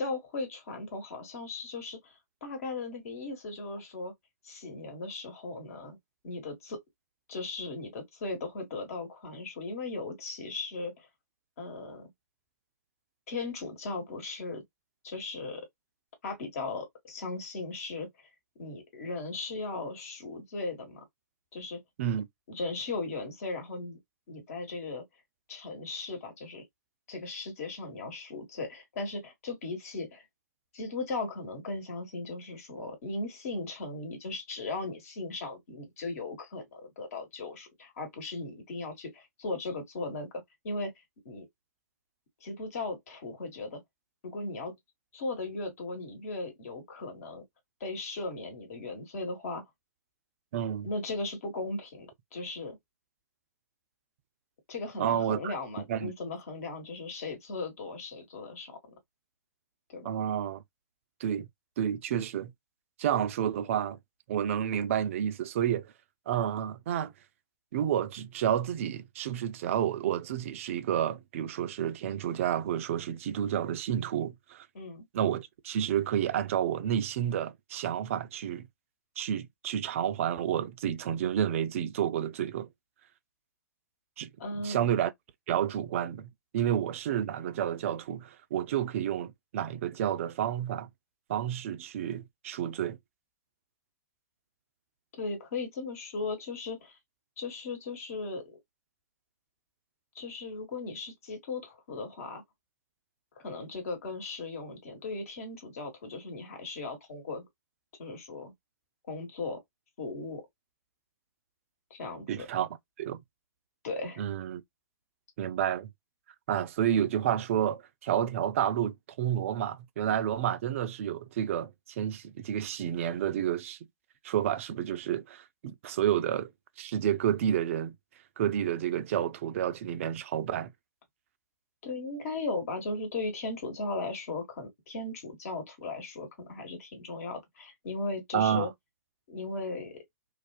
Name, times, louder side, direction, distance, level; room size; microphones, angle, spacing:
voice 1, 0.0-2.1 2.4-4.1 4.4-6.0 6.2-6.8 7.3-11.1 11.6-12.1 13.3-14.6 15.0-15.6 16.2-18.1 18.6-21.0 21.5-21.8 22.5-24.0 24.3-25.0 25.5-26.6 27.1-30.2 30.7-40.9 41.2-41.4 42.4-43.8 44.2-44.7 45.1-47.4 47.8-49.6 50.8-52.8 54.7-58.9 59.9-60.2 74.7-75.0 84.4-84.8 95.1-97.0 97.4-98.6 100.1-102.4 103.4-107.4 108.0-108.5 109.1-109.6 110.0-110.4 111.9-112.5 113.8-114.2 131.8-138.7 139.3-140.0, left 3 dB, 55° left, 1.1 m, -37 dB
voice 2, 50.5-50.9 55.0-55.5 55.9-56.1 60.0-60.6 61.2-61.5 61.8-62.5 63.0-64.0 64.3-65.9 66.3-67.1 67.7-74.7 75.1-78.7 79.2-82.7 84.2-84.3 84.6-85.1 85.5-90.9 91.3-93.0 112.3-112.7 113.0-113.2 114.2-114.6 115.4-115.9 116.5-123.8 124.2-126.5 126.8-128.0 128.4-130.7 138.3-138.7, right 10 dB, 45° right, 0.3 m, -30 dB
2.3 x 2.3 x 2.3 m
figure-of-eight pair, 120°, 10 cm